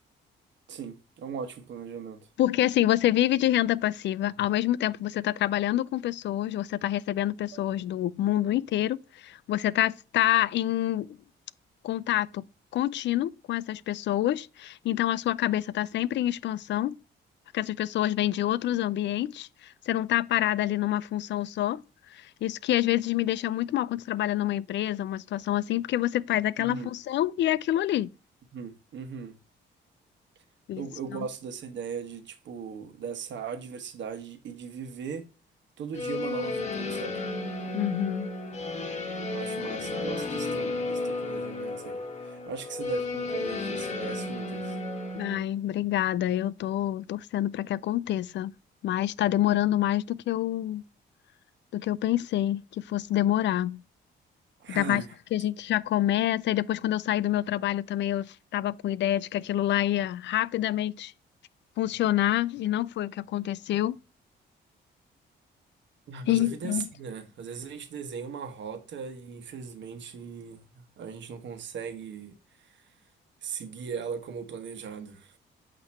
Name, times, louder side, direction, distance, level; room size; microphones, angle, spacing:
voice 1, 0.7-2.3 7.5-7.6 26.6-26.9 28.5-29.4 30.8-35.2 35.8-37.2 39.3-44.8 54.6-55.1 66.1-72.7 73.4-75.3, right 6 dB, 65° right, 1.2 m, -38 dB
voice 2, 2.4-11.1 11.8-12.4 12.7-16.9 17.5-21.8 22.1-28.1 30.7-30.8 31.1-31.3 37.7-38.3 45.1-48.5 48.8-50.8 51.7-53.8 54.7-55.0 55.3-61.1 61.8-64.0 66.3-66.9, left 13 dB, 65° left, 0.4 m, -27 dB
sound 1, 35.9-45.4, left 2 dB, 35° left, 1.8 m, -33 dB
8.6 x 3.0 x 4.4 m
cardioid pair, 90°, 20 cm